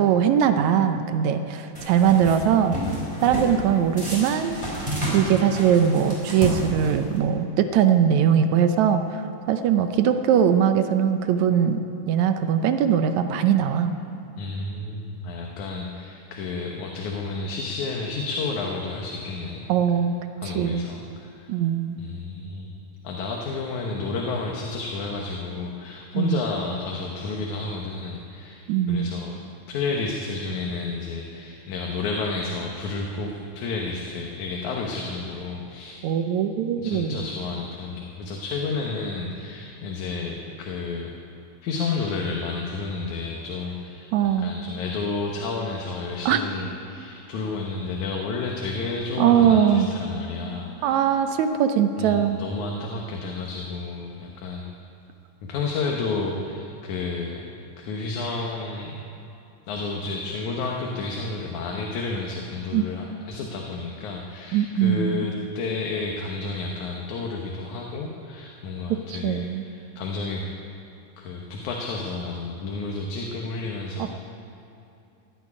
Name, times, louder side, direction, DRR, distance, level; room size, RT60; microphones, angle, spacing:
voice 1, 0.0-2.8 3.2-4.6 5.1-9.2 9.5-13.9 19.7-20.2 20.5-20.9 21.5-22.0 26.1-26.4 28.7-29.1 36.0-37.3 44.1-44.5 46.3-46.4 49.2-49.9 50.8-52.4 62.7-62.9 64.5-65.2 69.1-69.6 74.0-74.1, right 8 dB, 75° right, 8 dB, 2.0 m, -21 dB
sound 1, 1.7-2.4 2.7-3.5 4.0-7.2, right 1 dB, 5° right, 4.3 m, -30 dB
voice 2, 14.4-19.6 20.4-21.5 22.0-22.7 23.0-36.0 36.8-41.1 41.6-51.0 52.0-54.8 55.4-57.5 57.8-59.0 59.7-70.5 71.2-74.1, left 3 dB, 75° left, 0 dB, 2.5 m, -31 dB
16.0 x 8.5 x 9.8 m, 2.7 s
omnidirectional pair, 3.5 m